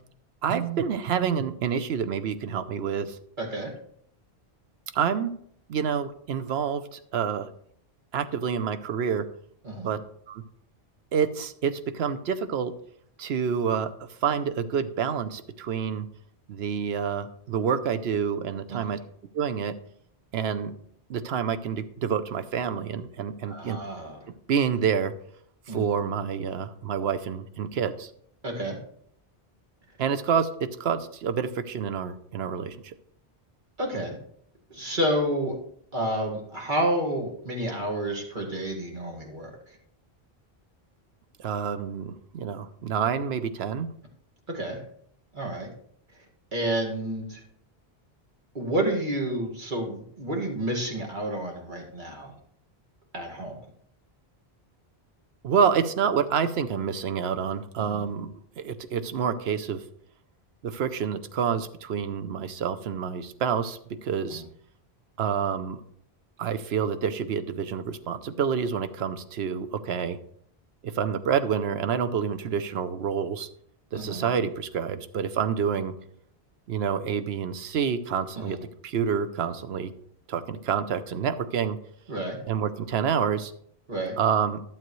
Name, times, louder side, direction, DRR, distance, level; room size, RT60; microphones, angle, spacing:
voice 1, 0.4-3.2 4.9-5.3 5.7-7.5 8.1-9.2 9.8-10.0 10.3-10.4 11.1-12.7 13.2-13.9 14.2-16.1 16.5-19.0 19.3-19.7 20.3-20.7 21.1-23.8 24.5-25.1 25.7-28.1 30.0-32.9 41.4-43.9 55.4-58.3 58.6-59.8 60.6-64.4 65.2-65.8 66.4-70.2 70.8-73.5 73.9-75.9 76.7-78.6 78.8-79.9 80.3-81.8 82.5-83.5 84.2-84.6, right 7 dB, 75° right, 11 dB, 0.9 m, -28 dB
voice 2, 3.4-3.7 9.6-9.9 18.7-18.8 23.4-24.2 25.7-25.9 28.4-28.8 33.8-34.2 34.7-35.6 35.9-39.8 44.5-44.8 45.3-45.7 46.5-47.4 48.5-52.3 53.1-53.6 57.9-58.1 64.3-64.4 73.9-74.2 78.4-78.6 82.1-82.4 83.9-84.2, right 1 dB, 50° right, 0 dB, 2.1 m, -30 dB
12.0 x 7.4 x 3.1 m, 0.67 s
omnidirectional pair, 1.1 m